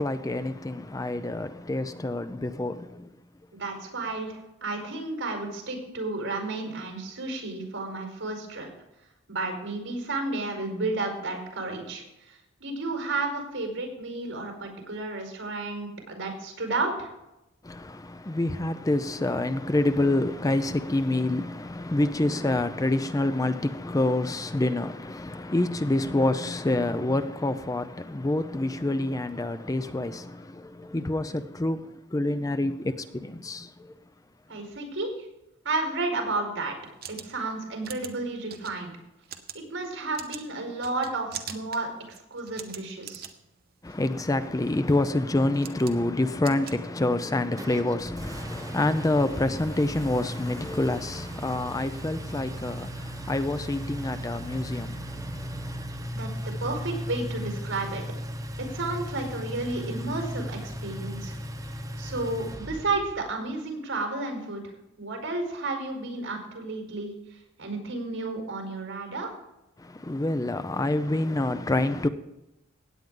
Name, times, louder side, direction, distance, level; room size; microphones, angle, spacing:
voice 1, 0.0-3.1 17.6-33.9 43.8-56.1 69.8-72.1, left 2 dB, 15° left, 0.5 m, -27 dB
voice 2, 3.6-8.7 9.3-17.1 34.5-35.3 35.6-36.7 37.1-38.9 39.5-41.9 42.3-43.2 56.1-58.0 58.6-61.4 62.0-64.6 65.0-67.1 67.6-69.4, right 2 dB, 75° right, 4.9 m, -32 dB
sound 1, 36.8-47.4, right 8 dB, 50° right, 1.1 m, -44 dB
Engine, 47.6-63.3, equal, 15° right, 1.0 m, -36 dB
16.5 x 9.3 x 3.8 m
head